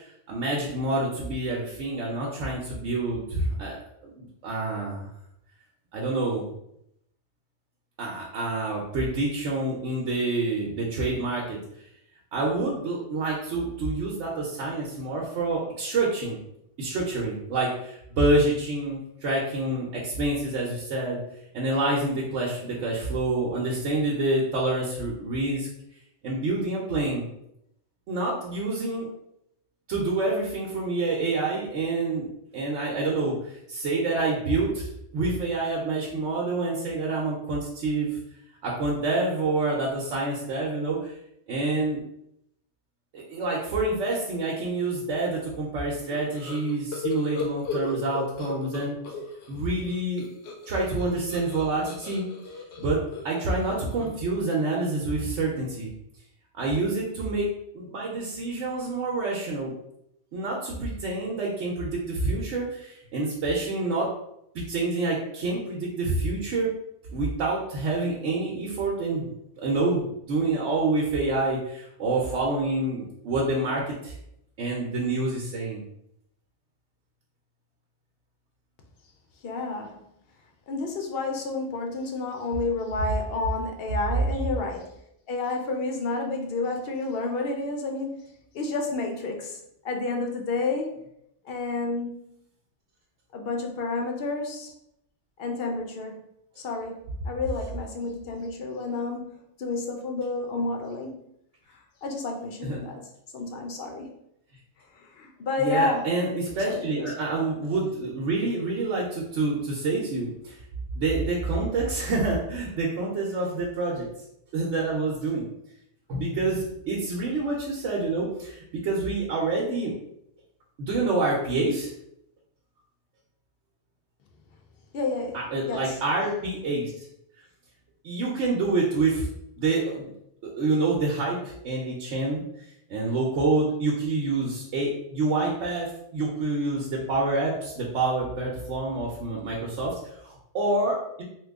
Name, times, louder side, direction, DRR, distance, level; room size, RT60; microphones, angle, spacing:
voice 1, 0.0-3.8 4.0-5.1 5.9-6.5 8.0-11.6 12.3-16.4 16.8-21.2 21.5-25.7 26.2-27.3 28.1-29.1 29.9-32.3 32.5-38.2 38.6-41.1 41.5-42.0 43.1-48.9 49.5-50.2 50.7-52.3 52.8-53.0 53.2-55.9 56.5-57.5 57.7-59.7 60.3-64.1 64.5-66.7 67.1-69.3 69.6-74.1 74.6-75.8 102.6-102.8 105.6-110.6 110.9-114.1 114.5-115.4 116.1-119.9 120.8-121.9 125.3-126.9 128.0-129.3 129.6-130.1 130.4-131.4 131.6-132.4 132.9-141.2, right 2 dB, 85° right, -3 dB, 1.0 m, -27 dB
sound 1, 46.1-49.5 49.8-54.3, left 4 dB, 85° left, 1.0 m, -36 dB
voice 2, 79.4-80.0 80.7-84.9 85.3-88.2 88.5-91.1 91.4-92.3 93.3-94.7 95.4-96.2 96.6-97.0 97.2-101.2 102.0-103.0 103.3-104.1 105.0-106.1 106.7-107.1 124.9-125.4 125.7-126.0, left 3 dB, 60° left, 2 dB, 0.7 m, -30 dB
2.9 x 2.2 x 3.5 m, 0.77 s
omnidirectional pair, 1.2 m